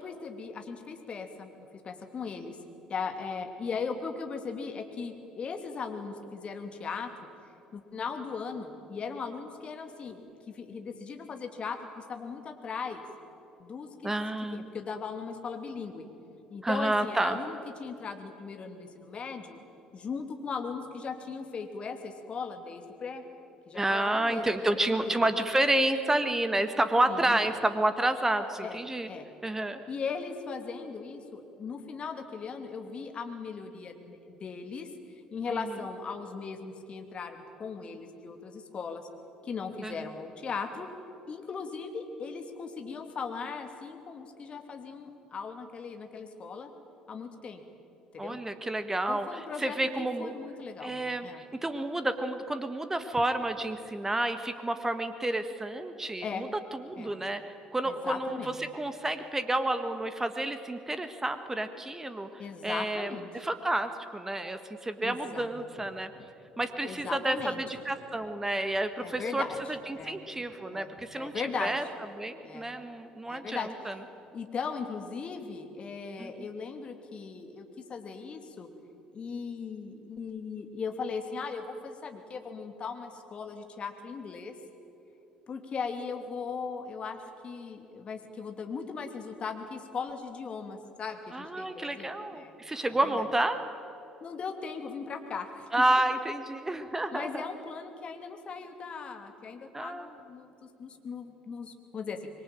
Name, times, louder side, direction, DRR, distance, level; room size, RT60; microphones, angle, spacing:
voice 1, 0.0-1.5 1.8-2.6 2.9-7.1 7.7-10.2 10.5-13.0 13.6-14.1 14.4-16.0 16.5-19.6 19.9-23.2 23.7-25.2 27.1-27.4 28.6-28.8 29.1-29.3 29.9-34.9 35.3-39.1 39.4-40.9 41.3-46.7 47.1-47.6 48.1-48.4 49.1-51.4 56.2-56.5 57.0-57.1 57.8-58.6 62.4-63.4 65.0-65.5 65.8-65.9 66.1-66.3 66.8-67.6 69.0-69.6 69.9-70.2 70.7-71.8 72.4-72.7 73.3-74.0 74.3-78.7 79.1-84.5 85.5-92.5 92.9-93.3 94.2-95.7 97.1-102.3, left 5 dB, 35° left, 6 dB, 2.8 m, -38 dB
voice 2, 14.0-14.7 16.6-17.4 23.7-29.1 29.4-29.8 35.5-35.6 39.8-39.9 48.2-50.3 50.8-51.3 51.6-56.5 56.7-58.4 58.7-62.3 62.6-66.1 66.6-69.4 69.9-71.8 72.2-73.9 76.2-76.3 91.3-93.6 95.7-97.5 99.7-100.1, right 1 dB, 15° right, 9 dB, 1.7 m, -30 dB
26.0 x 22.5 x 9.0 m, 2.9 s
figure-of-eight pair, 55°, 3 cm